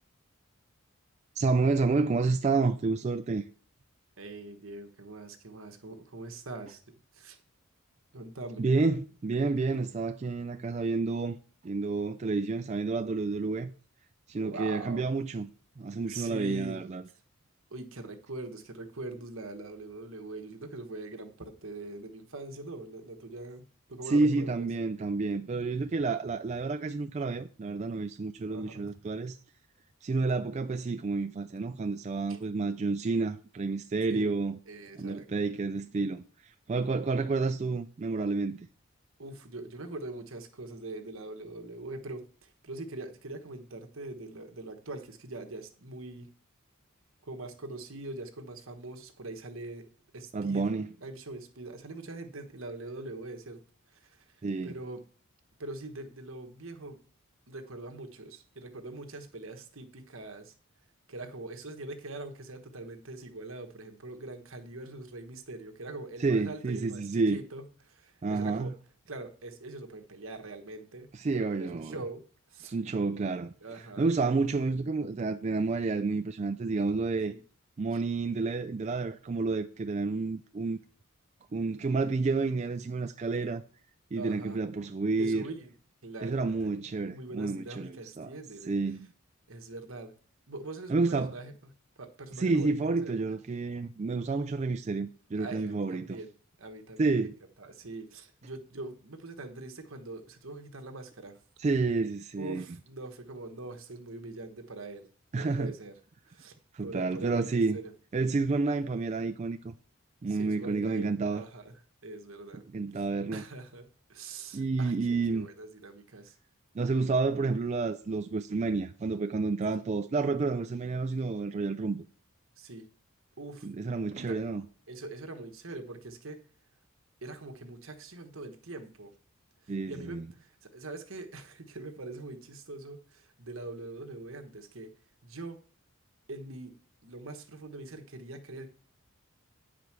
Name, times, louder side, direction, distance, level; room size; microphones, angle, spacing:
voice 1, 1.4-3.4 8.6-11.4 11.6-13.7 14.3-15.5 15.8-17.0 24.1-29.4 30.0-34.6 35.0-38.7 50.3-50.9 54.4-54.7 66.2-67.4 68.2-68.7 71.1-72.0 72.6-73.5 74.0-77.3 77.8-80.8 81.5-83.6 84.1-85.4 86.2-88.3 88.6-89.1 90.9-91.3 92.3-96.2 97.0-97.3 101.6-102.6 105.3-105.7 106.7-107.8 108.1-109.7 110.2-111.4 112.7-113.4 114.5-115.5 116.7-122.0 123.6-124.6 129.7-130.3, right 3 dB, 30° right, 0.3 m, -30 dB
voice 2, 4.2-6.8 7.1-7.4 8.1-8.6 14.4-15.0 16.1-16.8 17.7-24.6 28.5-28.9 30.1-30.4 32.3-32.4 34.1-34.2 34.7-35.3 39.2-46.3 47.2-49.8 50.1-50.6 51.0-53.6 53.9-55.0 55.6-57.0 57.5-60.5 61.1-68.7 69.1-72.2 72.5-72.7 73.6-74.4 77.3-77.4 77.9-78.0 83.3-83.5 84.2-84.6 85.2-85.7 86.0-86.7 87.1-88.8 89.5-90.1 90.5-91.7 92.0-93.1 95.4-96.3 96.6-97.3 97.6-101.4 102.4-105.0 105.3-105.9 106.3-106.5 106.8-107.8 110.3-111.7 112.0-112.7 112.9-113.0 113.3-116.3 119.8-119.9 122.6-122.9 123.4-123.7 124.2-124.4 124.9-126.4 127.2-129.1 129.9-134.9 135.2-135.6 136.3-136.7 137.0-138.7, right 2 dB, 70° right, 1.2 m, -43 dB
9.3 x 5.1 x 6.0 m
head